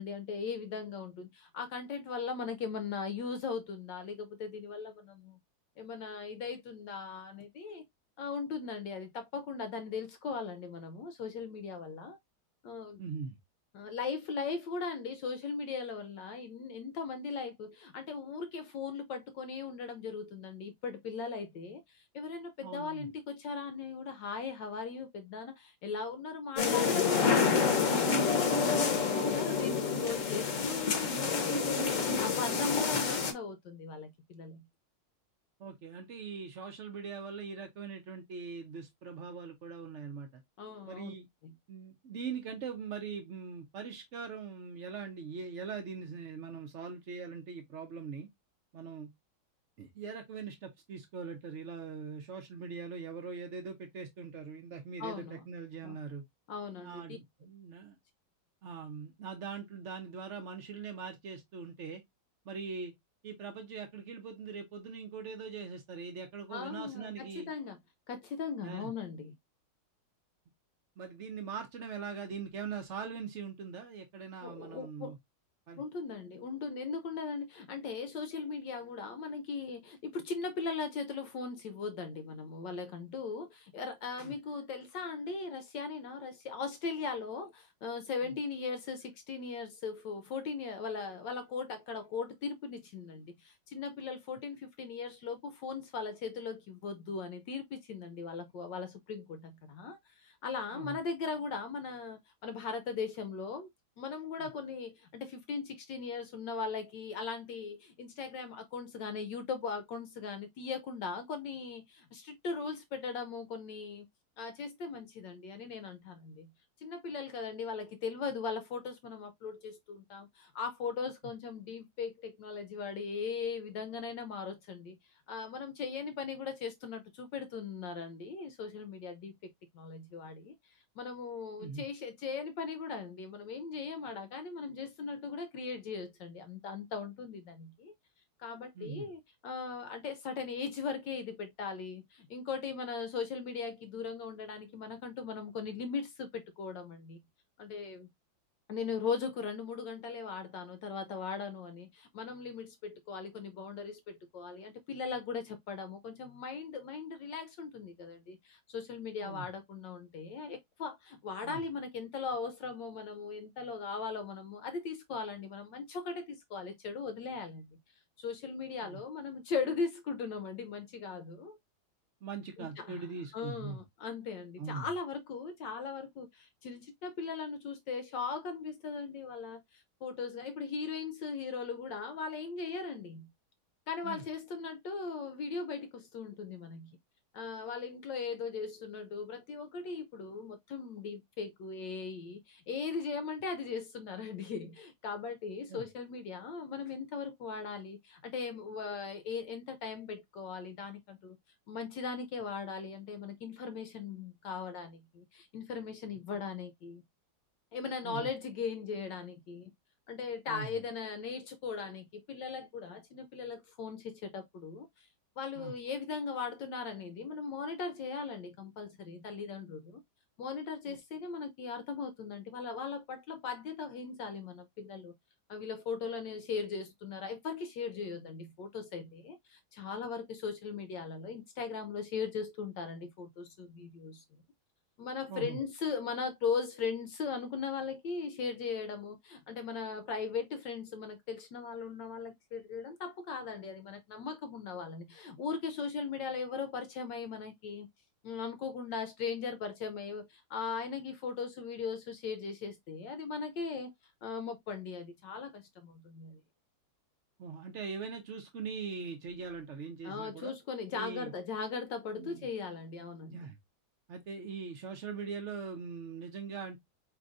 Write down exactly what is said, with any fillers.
అండి. అంటే ఏ విధంగా ఉంటుంది? ఆ కంటెంట్ వల్ల మనకేమన్నా యూజ్ అవుతుందా? లేకపోతే దీనివల్ల మనము ఏమన్నా ఇదైతుందా అనేది ఆ! ఉంటుందండి అది. తప్పకుండా దాన్ని దెలుసుకోవాలండి మనము సోషల్ మీడియా వల్ల. ఆహ్, హుహు. ఆ! లైఫ్ లైఫ్ గూడా అండి సోషల్ మీడియాల వల్ల ఎన్ ఎంతమంది లైఫ్ అంటే ఊరికే ఫోన్‌లు పట్టుకొనే ఉండడం జరుగుతుందండి. ఇప్పటి పిల్లలైతే ఎవరైనా పెద్దవాళ్ళ అవునవును. ఇంటికొచ్చారా అని గూడా హాయ్ హౌ ఆర్ యూ పెద్దనాన్న ఎలా ఉన్నారు మాట్లాడతారు గానీ అందరూ రీల్స్ స్క్రోల్ చేస్తూ ఆ బంధం గూడా ఉండకుండా పోతుంది వాళ్ళకి పిల్లలకి. ఓకే. అంటే ఈ సోషల్ మీడియా వల్ల ఈ రకమైనటువంటి దుష్ప్రభావాలు కూడా ఉన్నాయన్నమాట. ఆ! మరి అవునండి. హ్మ్, దీనికంటే మరి హ్మ్, పరిష్కారం ఎలా అండి? ఎ ఎలా దీన్ని స మనం సాల్వ్ చేయాలంటే ఈ ప్రాబ్లమ్‌ని మనం ఏ రకమైన స్టెప్స్ తీసుకోవాలంటారు? ఇలా సోషల్ మీడియాలో ఎవరో ఏదేదో పెట్టేస్తుంటారు. ఇందాక మీరేదో అవును. టెక్నాలజీ ఆ! అన్నారు. అవునండి. ఆహ్, డి న ఆ! హ్మ్. ఆ దాంట్లో దాని ద్వారా మనుషుల్నే మార్చేస్తూ ఉంటే, మరి ఈ ప్రపంచం ఎక్కడికెళ్ళిపోతుంది? రేపొద్దున ఇంకోటేదో చేసేస్తారు. ఇది ఎక్కడికో ఆ! వినాశనానికి ఖచ్చితంగా. ఖచ్చితంగా. ఆ! అవునండి. మరి దీన్ని మార్చడం ఎలాగా? దీనికేమన్నా సాల్వెన్సీ ఉంటుందా? ఎక్కడైనా ఉ మనం ఉ ఉ పని ఉంటుందండి. ఉంటుంది. ఎందుకుండదండి? అంటే సోషల్ మీడియా గూడా మనకి ఇప్పుడు చిన్న పిల్లల చేతిలో ఫోన్స్ ఇవ్వొద్దండి మనము. వాళ్ళకంటూ ర ఆహ్, హ్మ్. మీకు తెలుసా అండి రష్యానేనా రష్యా ఆస్ట్రేలియాలో ఆహ్, హ్మ్. పదిహేడు ఇయర్స్, పదహారు ఇయర్స్, ఫో పద్నాలుగు ఇయర్ వాళ్ళ వాళ్ళ కోర్ట్ అక్కడ కోర్ట్ తీర్పునిచ్చిందండి. చిన్న పిల్లలు పద్నాలుగు, పదిహేను ఇయర్స్ లోపు ఫోన్స్ వాళ్ళ చేతిలోకి ఇవ్వొద్దు అని తీర్పిచ్చిందండి వాళ్ళకు వాళ్ళ సుప్రీం కోర్ట్ అక్కడ. అలా ఓహో! మన దగ్గర గూడా మన మన భారతదేశంలో మనం గూడా హ్మ్. కొన్ని అంటే పదిహేను, పదహారు ఇయర్స్ ఉన్న వాళ్ళకి అలాంటి ఇన్‌స్టాగ్రామ్ అకౌంట్స్ గాని, యూట్యూబ్ అకౌంట్స్ గాని తీయకుండా కొన్ని స్ట్రిక్ట్ రూల్స్ పెట్టడము, కొన్ని ఆహ్, చేస్తే మంచిదండి అని నేనంటానండి. చిన్న పిల్లలు కదండీ! వాళ్ళకి తెలవదు. వాళ్ళ ఫోటోస్ మనం అప్‌లోడ్ చేస్తూ ఉంటాం. ఆ ఫోటోస్ కొంచెం డీప్ ఫేక్ టెక్నాలజీ వాడి ఏ ఏ విధంగానైనా మారొచ్చండి. ఆహ్, మనం చెయ్యని పని గూడా చేస్తున్నట్టు చూపెడుతున్నారండి social media deep fake technology వాడి. మనము హుహు. చేసే చేయని పని గూడా అండి. మనం ఏం జేయం ఆడ. కానీ మనం జేస్తున్నట్టు గూడా క్రియేట్ జేయొచ్చండి. అంత అంత ఉంటుంది దానికి. కాబట్టి హుహు. ఆహ్, అంటే సర్టెన్ ఏజ్ వరకే ఇది పెట్టాలి. ఇంకోటి మన సోషల్ మీడియాకి దూరంగా ఉండడానికి మనకంటూ మనం కొన్ని లిమిట్స్ పెట్టుకోవడం అండి. అంటే నేను రోజుకు రెండు, మూడు గంటలే వాడతాను. తర్వాత వాడను అని. మనం లిమిట్స్ పెట్టుకోవాలి. కొన్ని బౌండరీస్ పెట్టుకోవాలి. అంటే పిల్లలకు గూడా చెప్పడము. కొంచెం మైండ్, మైండ్ రిలాక్స్ ఉంటుంది కదండీ! సోషల్ మీడియా అవును. వాడకుండా ఉంటే ఎక్కువ హ్మ్. వాడాలి. మనకెంతలో అవసరమో మనము, ఎంతలో గావాలో మనము అది తీసుకోవాలండి. మనం మంచొకటే తీసుకోవాలి. చెడు వదిలేయాలండి. సోషల్ మీడియాలో హ్మ్. మనం చెడు తీసుకుంటున్నామండి. మంచి గాదు. మంచి కాదు. చా చెడు ఆ! తీసుకుంటున్నాం. అంతే అండి. అవును. చాలా వరకు, చాలా వరకు చిన్న చిన్న పిల్లలను చూస్తే షాక్ అనిపిస్తదండి. వాళ్ళ ఫోటోస్ గాని ఇప్పుడు హీరోయిన్స్, హీరోలు గూడా వాళ్ళేం జెయ్యరండి. కానీ వాళ్ళు హ్మ్. చేస్తున్నట్టు వీడియో బయటికొస్తూ ఉంటుంది మనకి. ఆహ్, వాళ్ళ ఇంట్లో ఏదో జేస్తున్నట్టు ప్రతి ఒక్కటి ఇప్పుడు మొత్తం డీప్ ఫేక్, ఏఐ ఏది జేయమంటే అది జేస్తున్నారండి. కాబట్టి ఓహ్! సోషల్ మీడియా మనం ఎంత వరకు వాడాలి? అంటే వ ఎ ఎంత టైం పెట్టుకోవాలి దానికంటూ? మంచిదానికే వాడాలి. అంటే మనకి ఇన్ఫర్మేషన్ కావడానికి, ఇన్ఫర్మేషన్ ఇవ్వడానికి ఏమైనా హుహు. నాలెడ్జ్ గెయిన్ జేయడానికి, అంటే టా అవును. ఏదైనా నేర్చుకోవడానికి పిల్లలకు కూడా చిన్న పిల్లలకు ఫోన్స్ ఇచ్చేటప్పుడు, వాళ్ళు ఆ! ఏ విధంగా వాడుతున్నారనేది మనం మానిటర్ చేయాలండి కంపల్సరీ తల్లిదండ్రులు. మానిటర్ హ్మ్. చేస్తేనే మనకి అర్థమవుతుందండి. వాళ్ళ వాళ్ళ పట్ల బాధ్యత వహించాలి మన పిల్లలు. ఆహ్, వీళ్ళ ఫోటోలని షేర్ జేస్తున్నారా? ఎవ్వరికీ షేర్ జేయొద్దండి ఫోటోస్ అయితే. చాలా వరకు సోషల్ మీడియాలలో, ఇన్‌స్టాగ్రామ్‌లో షేర్ చేస్తూ ఉంటారండి ఫోటోస్, వీడియోస్. మన ఓహో! ఫ్రెండ్స్, మన క్లోజ్ ఫ్రెండ్స్ అనుకున్న వాళ్ళకి షేర్ జేయడము. అంటే మన ప్రైవేట్ ఫ్రెండ్స్ మనకు తెలిసిన వాళ్ళు ఉన్న వాళ్ళకి షేర్ జేయడం తప్పు కాదండి. అది మనకు నమ్మకం ఉన్న వాళ్ళని. ఊరికే సోషల్ మీడియాలో ఎవరో పరిచయమయ్యి మనకి హ్మ్, అనుకోకుండా స్ట్రేంజర్ పరిచయమయ్యి ఆహ్, ఆయనకి ఫోటోస్, వీడియోస్ షేర్ జేసేస్తే అది మనకే ఆహ్, మొప్పండి అది. చాలా కష్టమవుతుంది అది. ఓహో! అంటే ఏవైనా చూసుకొని చెయ్యాలంటారు. ఏం ఆ! చేసినా కూడా చూసుకొని ఈ జాగ్రత్త, జాగ్రత్త పడుతూ చేయాలండి. అవునండి. యాహ్! అయితే ఈ సోషల్ మీడియాలో హ్మ్, నిజంగా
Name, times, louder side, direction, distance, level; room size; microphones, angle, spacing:
voice 1, 0.0-5.4 5.8-7.8 8.2-12.2 12.6-13.0 13.7-34.6 40.6-41.1 41.4-41.5 55.0-55.4 55.8-56.0 56.5-57.2 66.5-67.8 68.1-69.3 74.4-75.1 75.8-103.7 104.0-114.1 114.4-116.5 116.8-137.9 138.4-147.2 147.6-148.1 148.7-167.8 168.2-171.6 172.6-173.1 173.3-183.3 183.9-186.9 187.3-201.4 201.7-207.0 207.7-209.7 210.1-215.1 215.4-220.0 220.4-225.1 225.5-234.2 235.0-247.9 248.2-253.9 254.2-256.4 260.0-263.5, left 5 dB, 75° left, 1.1 m, -39 dB
voice 2, 13.0-13.4 22.6-23.1 35.6-40.3 40.9-41.3 41.7-48.3 48.7-49.1 49.8-56.2 56.8-58.0 58.6-62.0 62.4-62.9 63.2-67.5 68.6-68.9 71.0-75.2 75.7-75.8 84.2-84.3 88.2-88.3 100.7-101.0 104.4-104.5 131.6-131.8 138.7-139.1 159.2-159.5 161.4-161.6 168.8-169.0 172.2-173.8 174.6-174.9 184.0-184.2 195.7-195.8 208.0-208.3 210.5-210.7 215.6-215.7 220.9-221.0 235.3-235.6 257.4-260.5 260.9-261.3 262.2-262.5 263.3-263.6 264.1-266.8, right 5 dB, 70° right, 0.7 m, -42 dB
sound 1, 26.6-33.3, left 5 dB, 50° left, 1.0 m, -28 dB
4.8 x 3.3 x 2.5 m
omnidirectional pair, 2.2 m